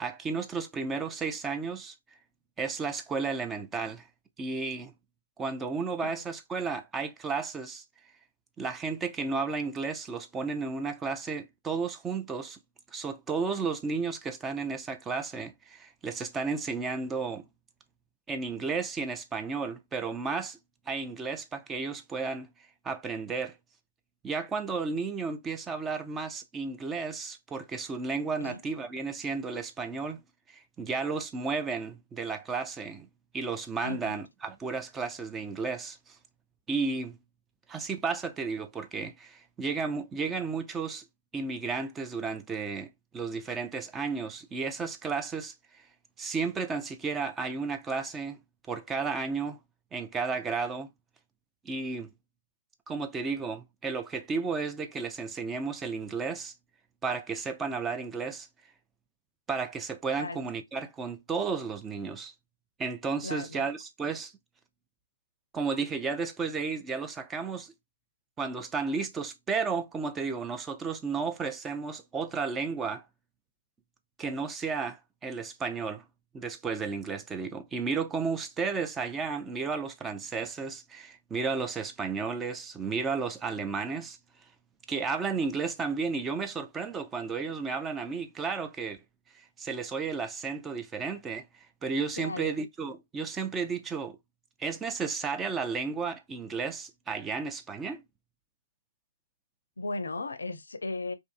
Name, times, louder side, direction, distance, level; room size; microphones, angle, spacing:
voice 1, 0.0-1.9 2.6-4.1 4.4-4.9 5.4-7.8 8.6-12.6 12.9-17.5 18.3-20.6 20.9-22.5 22.8-23.5 24.2-30.2 30.5-33.1 33.3-36.2 36.7-37.2 37.7-41.1 41.3-45.8 46.2-48.4 48.7-49.6 49.9-50.9 51.6-52.1 52.9-56.5 57.0-58.5 59.5-62.3 62.8-64.3 65.5-67.7 68.4-73.0 74.2-76.0 76.3-84.2 84.9-89.0 89.3-91.5 91.8-94.2 94.6-98.0, right 4 dB, 15° right, 0.4 m, -33 dB
voice 2, 33.8-34.2 60.2-60.5 63.2-63.7 92.2-92.6 99.8-101.1, left 2 dB, 80° left, 0.4 m, -36 dB
2.5 x 2.5 x 2.4 m
figure-of-eight pair, 130°, 0 cm